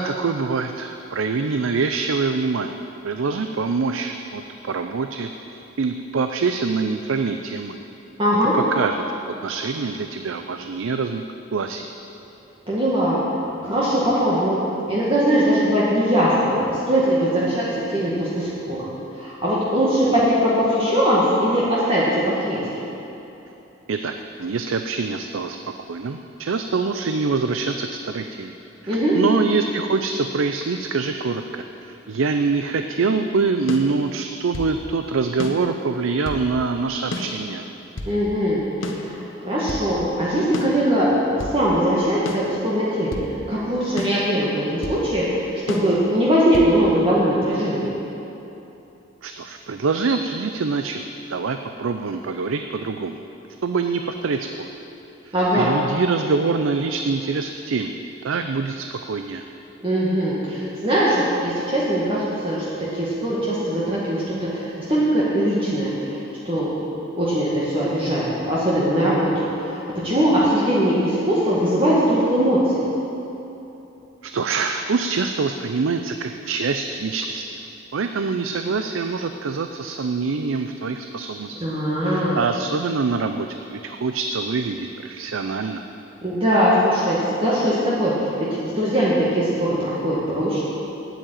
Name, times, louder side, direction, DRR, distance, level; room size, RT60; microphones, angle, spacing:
voice 1, 0.0-2.7 3.0-5.3 5.8-7.8 8.8-11.2 11.5-11.9 23.9-25.6 25.9-28.6 28.8-37.6 49.2-51.0 51.3-53.2 53.6-54.7 55.3-58.0 58.2-59.4 74.2-77.6 77.9-81.6 82.0-85.8, right 4 dB, 85° right, 7 dB, 0.5 m, -25 dB
voice 2, 8.2-8.5 12.7-13.2 13.6-18.8 19.1-22.7 28.9-29.1 38.0-38.6 38.9-47.9 55.3-55.7 59.8-66.2 66.5-66.7 67.2-69.3 69.6-72.7 81.6-82.4 86.2-88.3 88.6-90.6, equal, 30° right, -8 dB, 1.8 m, -21 dB
sound 1, 33.7-34.8 35.4-36.5 37.1-38.2 38.8-39.9 40.5-41.6 42.3-43.3 44.0-45.0 45.7-46.7, left 1 dB, 85° left, 1.1 m, -32 dB
9.2 x 8.8 x 8.9 m, 3.0 s
head